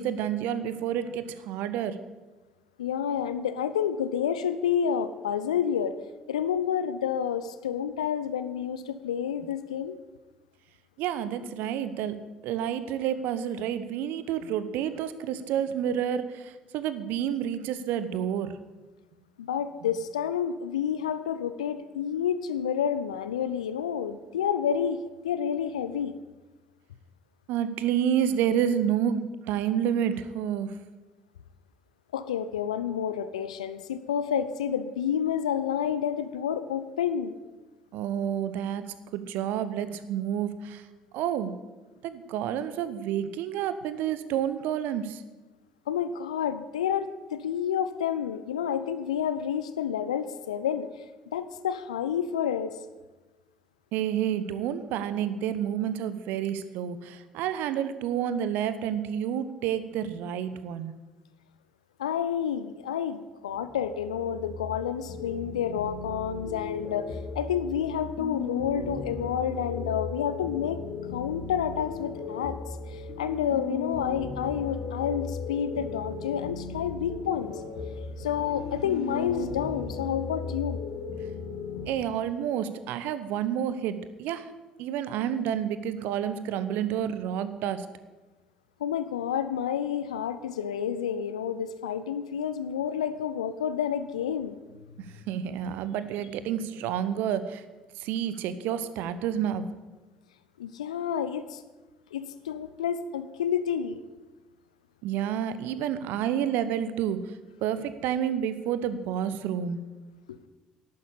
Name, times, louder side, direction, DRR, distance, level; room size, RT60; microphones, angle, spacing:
voice 1, 0.0-2.0 11.0-12.2 12.4-18.6 27.5-30.7 37.9-40.8 41.1-41.5 42.0-45.2 53.9-60.9 81.9-84.5 84.8-87.8 95.0-97.6 98.0-99.6 105.0-107.3 107.6-109.8, right 9 dB, 60° right, 13 dB, 0.9 m, -29 dB
voice 2, 2.8-6.0 6.3-10.0 19.4-26.1 32.1-37.3 45.9-50.9 51.3-52.8 62.0-70.8 71.1-72.6 72.9-77.6 78.2-80.8 88.8-94.6 100.6-101.6 102.1-104.0 110.3-110.4, left 8 dB, 75° left, 13 dB, 0.6 m, -29 dB
sound 1, 63.5-81.9, left 4 dB, 60° left, 2.6 m, -36 dB
11.5 x 9.5 x 8.4 m, 1.2 s
figure-of-eight pair, 50°, 4 cm